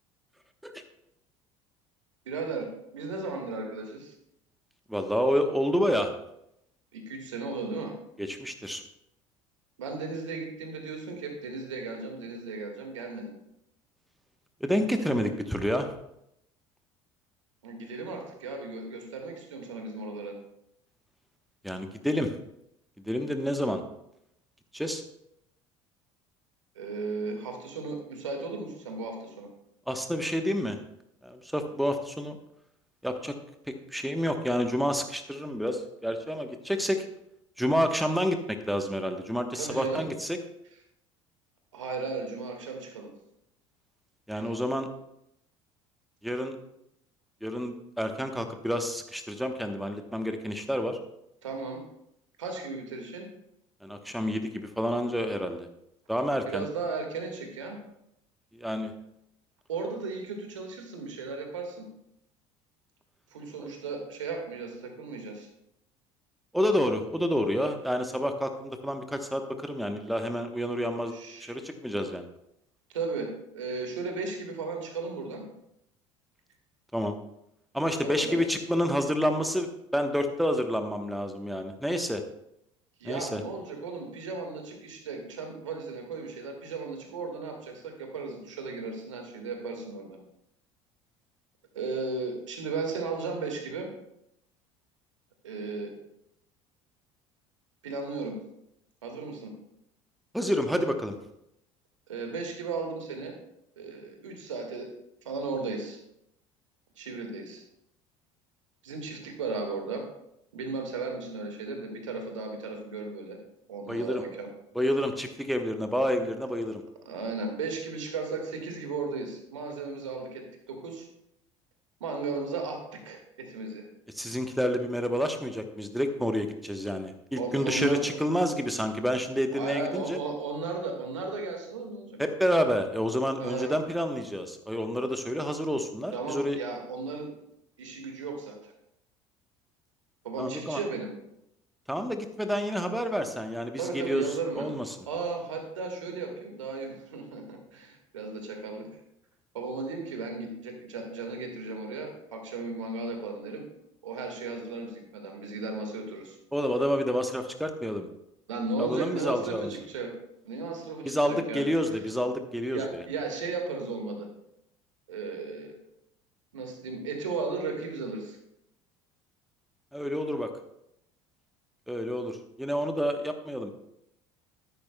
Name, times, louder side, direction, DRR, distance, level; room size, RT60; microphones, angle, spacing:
voice 1, 2.2-2.7 2.9-4.1 6.9-7.9 9.8-13.3 17.6-20.4 26.7-29.5 39.5-40.1 41.7-43.1 44.3-44.5 51.4-51.8 52.4-53.3 56.4-57.8 59.7-61.9 63.3-65.5 71.1-71.5 72.9-75.5 78.0-78.5 83.0-90.2 91.7-93.9 95.4-95.9 97.8-98.4 99.0-99.5 102.1-103.3 103.8-104.9 105.2-106.0 107.0-107.6 108.8-110.1 110.5-113.4 113.7-114.5 117.0-121.1 122.0-123.8 127.3-128.1 128.4-128.5 129.5-132.2 133.4-133.8 136.1-137.3 137.8-138.7 140.2-141.1 143.8-148.9 149.5-153.7 154.0-156.4 158.5-160.1 160.4-161.7 162.7-164.3 165.1-165.7 166.5-168.4, right 4 dB, 75° right, 4 dB, 1.8 m, -35 dB
voice 2, 4.9-6.1 8.2-8.8 14.6-15.9 21.6-22.3 23.0-23.8 24.7-25.0 29.9-30.8 31.2-32.4 33.0-33.3 33.9-37.1 37.6-40.4 44.3-44.9 46.2-46.5 47.4-51.0 53.8-55.7 56.1-56.7 58.5-58.9 63.6-63.7 66.5-71.1 71.4-72.3 76.9-77.1 77.7-82.2 83.0-83.4 100.3-101.1 113.9-114.2 114.7-116.8 124.1-130.2 132.2-136.6 140.4-140.8 141.9-144.3 144.5-144.8 156.5-158.1 158.8-159.7 161.0-163.0 169.9-170.5 171.9-173.7, equal, ahead, 6 dB, 1.1 m, -29 dB
13.5 x 10.5 x 2.3 m, 0.79 s
figure-of-eight pair, 65°, 16 cm